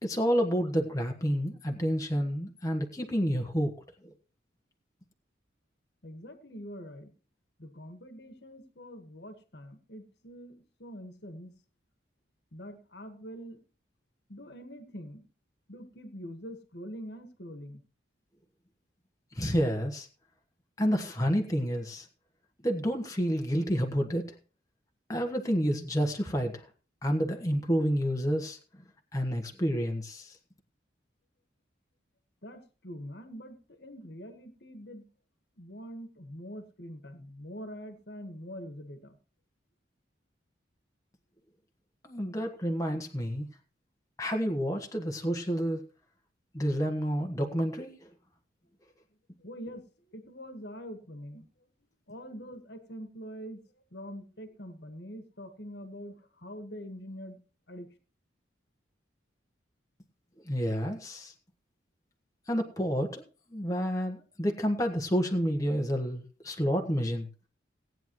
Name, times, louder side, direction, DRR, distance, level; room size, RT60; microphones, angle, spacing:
voice 1, 0.0-3.7 4.0-4.1 19.3-20.1 20.8-22.1 22.6-24.3 25.1-26.6 27.0-28.6 29.1-30.4 42.0-43.5 44.2-45.8 46.5-48.1 60.5-61.3 62.5-63.2 63.5-67.3, equal, 15° left, 2 dB, 1.3 m, -29 dB
voice 2, 6.0-7.1 7.6-11.5 12.5-13.6 14.3-15.2 15.7-17.8 32.4-35.0 35.6-39.2 49.4-49.8 50.1-51.5 52.1-53.6 53.9-57.4 57.7-57.9, equal, 60° left, 8 dB, 1.7 m, -44 dB
18.0 x 9.2 x 3.1 m, 0.36 s
head